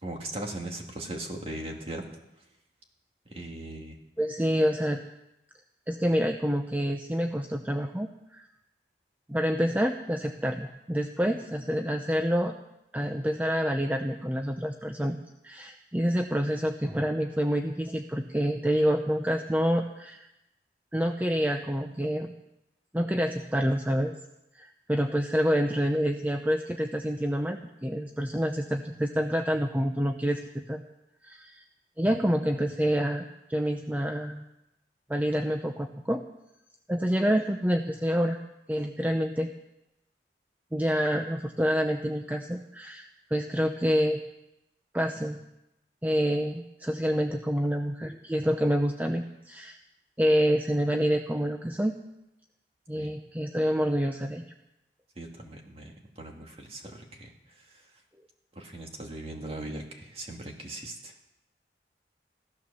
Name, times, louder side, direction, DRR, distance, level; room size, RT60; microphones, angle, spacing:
voice 1, 0.0-2.1 3.3-4.0 52.9-53.1 55.2-57.8 58.6-61.1, right 1 dB, 35° right, 2 dB, 2.3 m, -39 dB
voice 2, 4.2-5.0 5.9-8.5 9.3-12.5 12.9-15.2 15.4-20.3 20.9-22.3 22.9-24.2 24.5-30.8 31.2-31.6 32.0-34.4 35.1-36.2 36.9-38.4 38.7-39.5 40.7-44.2 44.9-45.4 46.0-49.8 50.2-51.9 52.9-54.4, equal, 10° right, 5 dB, 0.6 m, -27 dB
15.5 x 12.5 x 6.9 m, 0.90 s
head